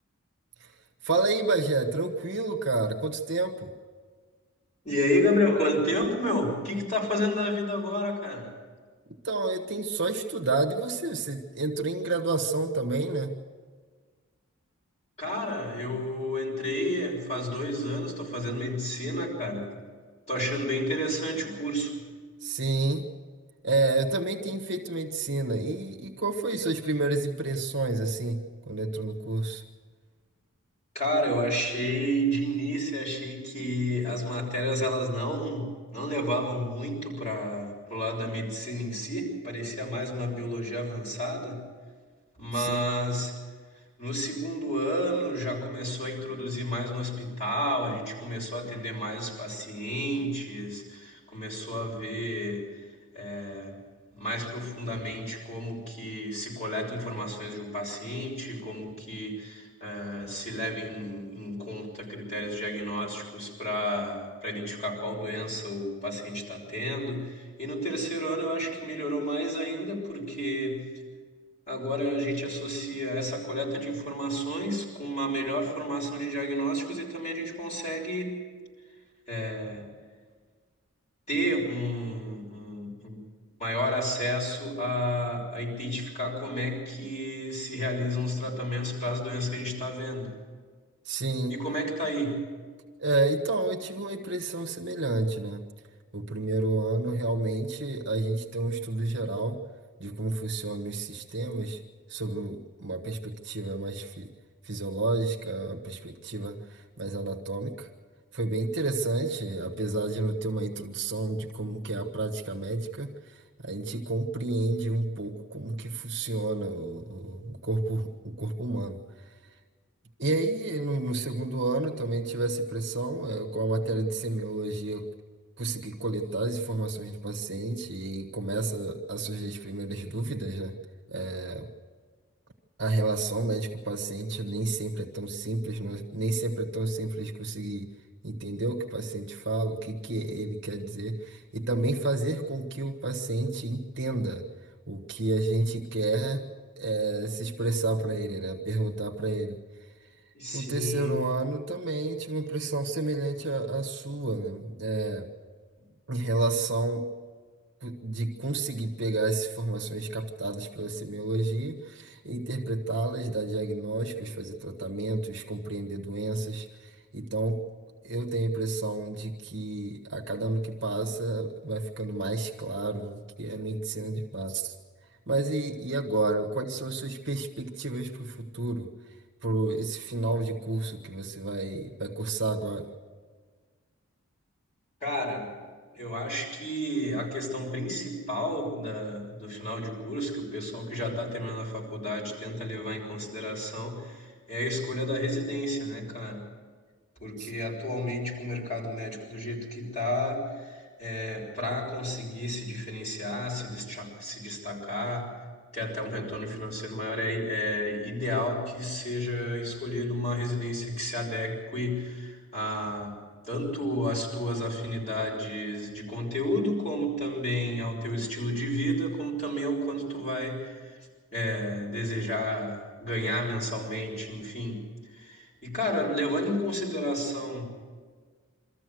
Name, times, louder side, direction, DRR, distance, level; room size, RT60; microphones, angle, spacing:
voice 1, 1.0-3.7 9.2-13.4 22.4-23.1 23.6-29.6 42.5-42.8 91.0-91.6 93.0-95.7 96.1-99.6 100.0-101.8 102.1-104.3 104.6-107.9 108.3-119.3 120.2-125.1 125.6-130.8 131.1-131.7 132.8-137.9 138.2-144.5 144.9-146.5 146.8-149.6 150.5-155.3 156.1-157.1 157.8-167.6 168.0-174.7 175.3-178.9 179.4-182.9 197.4-197.5, right 2 dB, 55° right, 4 dB, 1.5 m, -30 dB
voice 2, 4.8-8.5 15.2-19.7 20.3-21.9 30.9-41.7 42.4-43.3 44.0-52.9 53.1-53.8 54.1-70.9 71.7-78.4 79.3-79.9 81.3-83.3 83.6-90.4 91.5-92.5 150.3-151.3 185.0-185.5 185.9-196.4 197.2-205.3 205.7-213.1 213.5-221.0 221.3-224.8 225.1-227.6, equal, 30° left, -1 dB, 6.0 m, -31 dB
24.5 x 14.0 x 7.8 m, 1.5 s
head